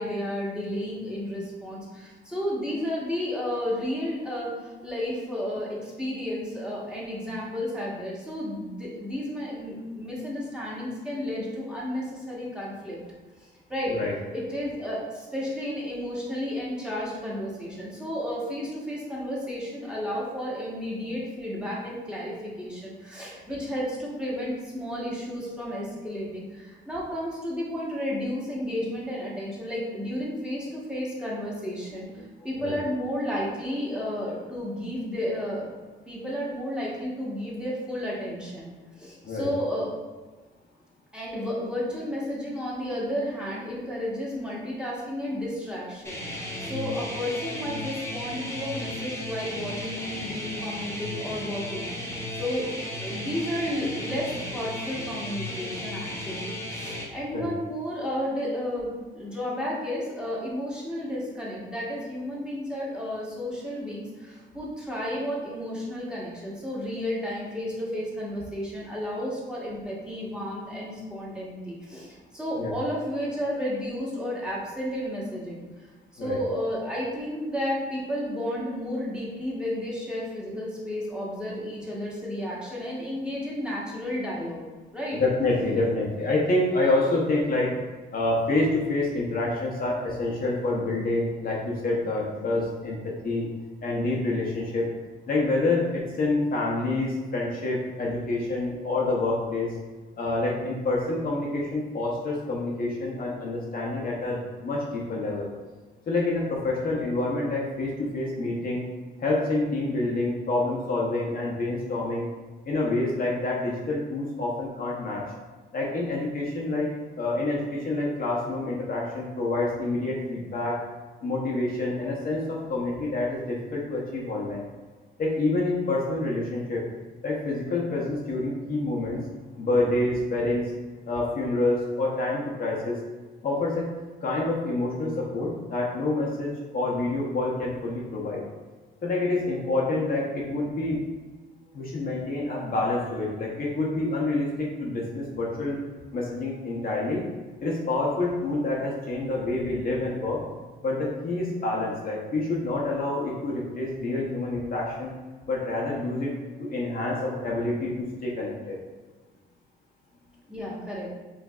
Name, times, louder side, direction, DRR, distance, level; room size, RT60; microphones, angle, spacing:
voice 1, 0.0-13.0 13.4-35.6 36.1-38.7 39.0-40.0 41.1-75.6 76.1-84.6 84.9-85.2 160.5-161.1, equal, 5° right, -6 dB, 1.1 m, -32 dB
sound 1, 46.0-57.0, left 1 dB, 15° left, 0.7 m, -35 dB
voice 2, 85.1-87.7 88.1-93.0 93.2-93.5 93.8-94.9 95.3-99.7 100.2-105.5 106.1-108.9 109.2-112.3 112.6-115.2 115.7-116.9 117.2-120.8 121.2-124.6 125.2-126.8 127.2-130.7 131.1-133.0 133.4-133.9 134.2-138.4 139.0-141.0 141.7-145.8 146.1-147.2 147.6-150.4 150.8-155.1 155.5-156.3 156.6-158.8, left 2 dB, 45° left, -3 dB, 0.8 m, -27 dB
4.7 x 2.5 x 2.4 m, 1.3 s
cardioid pair, 90°, 20 cm